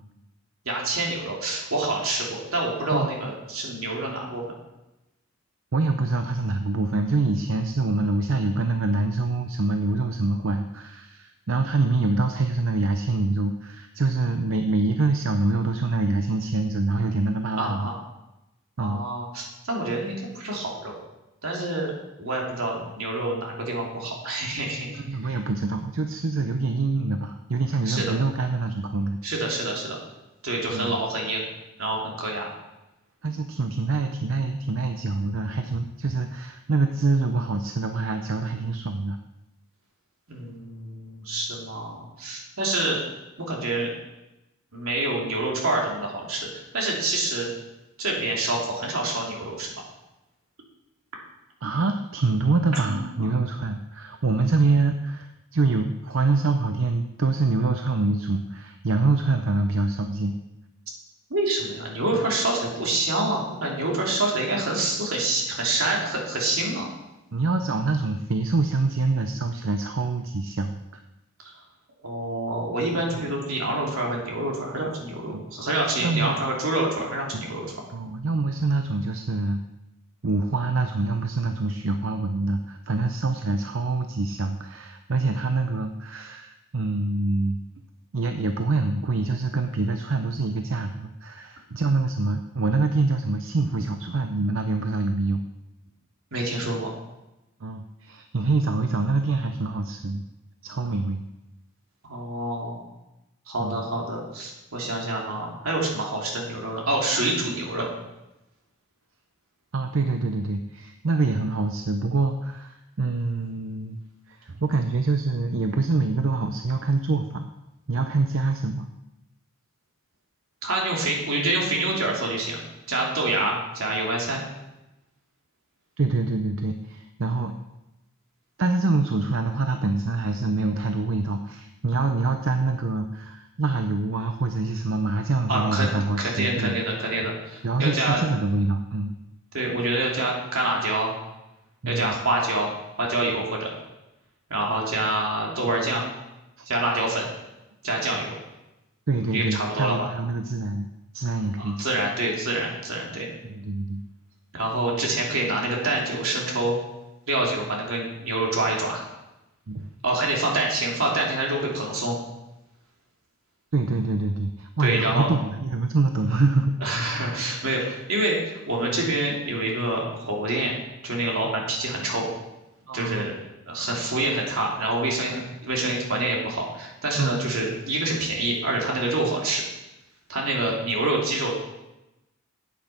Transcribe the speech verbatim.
牙签牛肉我好像吃过，但我不知道那个是牛肉哪部分。我也不知道它是哪个部分，就以前是我们楼下有个那个兰州什么牛肉什么馆，然后它里面有一道菜就是那个牙签牛肉，就是每每一个小牛肉都是用那个牙签签着，然后有点那个辣辣的。啊啊嗯，哦，但我觉得那都不是好肉，但是我也不知道牛肉哪个地方不好。嘿嘿嘿。我也不知道，就吃着有点硬硬的吧，有点像牛肉牛是的，肉干的那种口感。是的，是的，是的，对，就很嗯，老很硬，然后很硌牙。但是挺挺耐挺耐挺耐嚼的，还挺就是那个汁如果好吃的话，嚼的还挺爽的。嗯，是吗？但是我感觉没有牛肉串儿他们的好吃。但是其实这边烧烤很少烧牛肉，是吧？啊，挺多的吧，牛肉串。我们这边就有华人烧烤店，都是牛肉串为主，羊肉串反而比较少见。为什么呀？牛肉串儿烧起来不香啊？那牛肉串儿烧起来应该很死、很腥很膻、很很腥啊。你要找那种肥瘦相间的，烧起来超级香。哦，我一般出去都吃羊肉串儿和牛肉串儿，很少吃牛肉，很少吃要么羊肉串儿和猪肉串儿，很少吃牛肉串儿。哦，要么是那种就是五花那种，要么是那种雪花纹的，反正烧起来超级香，而且它那个，嗯，也也不会很贵，就是跟别的串都是一个价格。叫那个什么，我那个店叫什么幸福小串，你们那边不知道有没有？没听说过。嗯，你可以找一找，那个店还挺好吃，超美味。哦，好的嗯，好的，我想想啊，还有什么好吃的牛肉呢？哦，水煮牛肉。啊，对对对对对，那个也很好吃，不过，嗯，我感觉就是也不是每个都好吃，要看做法，你要看加什么。它用肥，我直接用肥牛卷儿做就行，加豆芽，加油麦菜。对对对对对，然后，但是这种煮出来的话，它本身还是没有太多味道，你要你要沾那个辣油啊，或者一些什么麻酱之啊，类的才好吃。肯肯定肯对，定的肯定的，主要是吃这个要加，的味道。嗯对，我觉得要加干辣椒，要加嗯，花椒、花椒油或者，然后加豆瓣酱，加辣椒粉，加酱油，对对对，这个差不多了吧？酱油还有那个孜然，孜然也可以啊，加。自然对，自然自然对。对对对对。然后之前可以拿那个蛋酒、生抽、料酒把那个牛肉抓一抓。嗯哦，还得放蛋清，放蛋清它肉会蓬松。对对对对对，哇，你对，然后 好懂啊，你怎么这么懂？没有，因为我们这边有一个火锅店，就那个老板脾气很臭，就哦，是很服务业很差，然后卫生卫生环境也不好。但是呢，就嗯，是一个是便宜，二是他那个肉好吃，他那个牛肉、鸡肉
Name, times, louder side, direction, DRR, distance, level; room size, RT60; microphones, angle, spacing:
voice 1, 0.6-4.4 17.5-17.9 18.8-21.0 21.4-21.9 22.2-25.3 27.8-28.1 29.2-30.0 30.4-31.4 31.8-32.5 40.3-43.0 43.5-43.9 44.7-47.5 48.0-49.7 52.9-53.3 61.3-66.9 72.0-77.7 96.3-96.9 102.1-102.8 103.5-107.9 120.6-122.6 122.9-124.4 135.5-135.9 136.2-138.2 139.5-141.1 141.8-142.7 143.0-143.8 144.5-146.1 146.7-147.3 147.8-148.3 149.3-150.1 151.8-153.3 154.5-156.8 157.3-159.0 160.0-162.1 164.8-165.3 166.8-170.7 171.0-172.3 172.9-173.4 173.7-179.6 180.3-181.5, right 2 dB, 85° right, -1 dB, 2.8 m, -26 dB
voice 2, 5.7-17.9 18.8-19.0 24.9-29.2 30.7-30.9 33.2-39.2 51.6-60.3 67.3-70.8 73.1-73.2 75.3-75.4 76.0-76.4 77.3-77.4 77.9-79.6 80.2-87.6 88.1-95.4 97.6-100.2 100.6-101.2 103.6-103.8 109.7-114.0 114.3-117.5 117.9-118.9 126.0-127.5 128.6-136.8 137.6-139.1 141.8-142.1 146.6-146.7 149.1-150.9 151.1-151.9 153.4-154.0 159.7-159.8 163.7-167.0 167.5-167.9 172.9-173.2 177.1-177.5, right 3 dB, 70° right, 7 dB, 0.6 m, -25 dB
8.8 x 8.5 x 5.8 m, 0.94 s
head